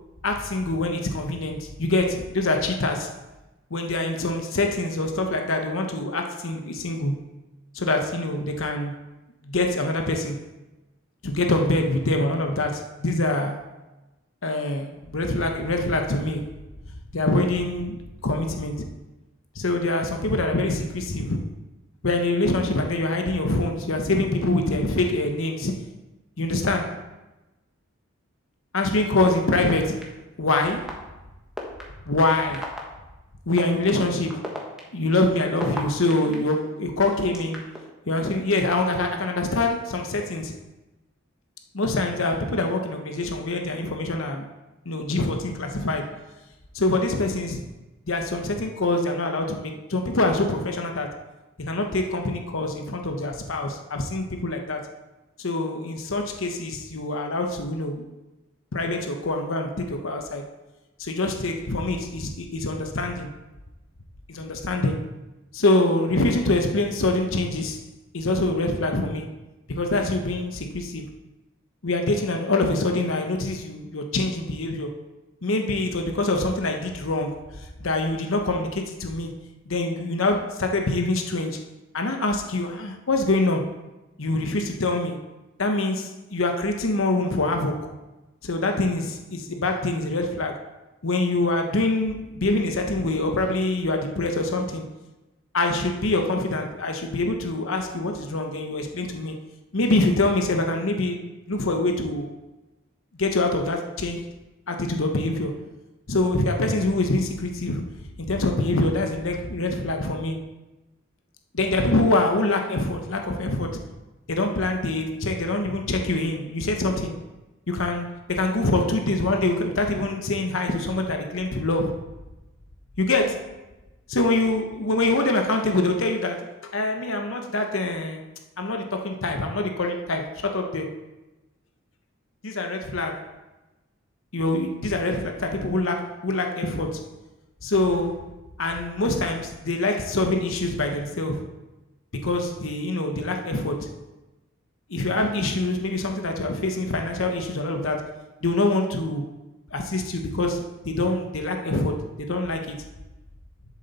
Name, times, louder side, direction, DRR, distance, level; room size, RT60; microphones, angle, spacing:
voice 1, 0.2-3.2 3.7-7.2 7.7-8.9 9.4-10.4 11.2-13.7 14.4-16.5 17.1-18.9 19.5-21.5 22.0-25.8 26.4-27.0 28.7-30.0 30.4-30.9 32.1-32.7 33.5-34.5 34.9-37.7 38.1-40.5 41.7-44.5 44.8-46.1 46.7-47.6 48.1-51.1 51.6-54.9 55.4-58.0 58.7-60.5 61.0-63.3 64.3-65.1 65.5-67.8 68.1-69.3 69.7-71.1 71.8-74.9 75.4-77.4 77.8-79.3 79.7-81.6 81.9-83.7 84.2-85.2 85.6-87.9 88.4-90.6 91.0-94.9 95.5-99.4 99.7-101.2 101.5-102.3 103.1-104.3 104.7-105.6 106.1-107.9 108.2-110.4 111.5-113.8 114.3-117.2 117.7-122.0 123.0-123.4 124.1-128.2 128.6-130.9 132.4-133.3 134.3-137.0 137.6-138.3 138.6-141.5 142.1-143.9 144.9-148.1 148.4-149.3 149.7-152.8, left 2 dB, 70° left, 4 dB, 1.0 m, -25 dB
sound 1, 30.0-30.1 30.9-31.0 31.6-31.8 32.5-32.8 33.6-33.7 34.3-36.3 37.0-37.8, equal, 5° right, 1.4 m, -33 dB
11.0 x 7.2 x 4.2 m, 1.1 s
head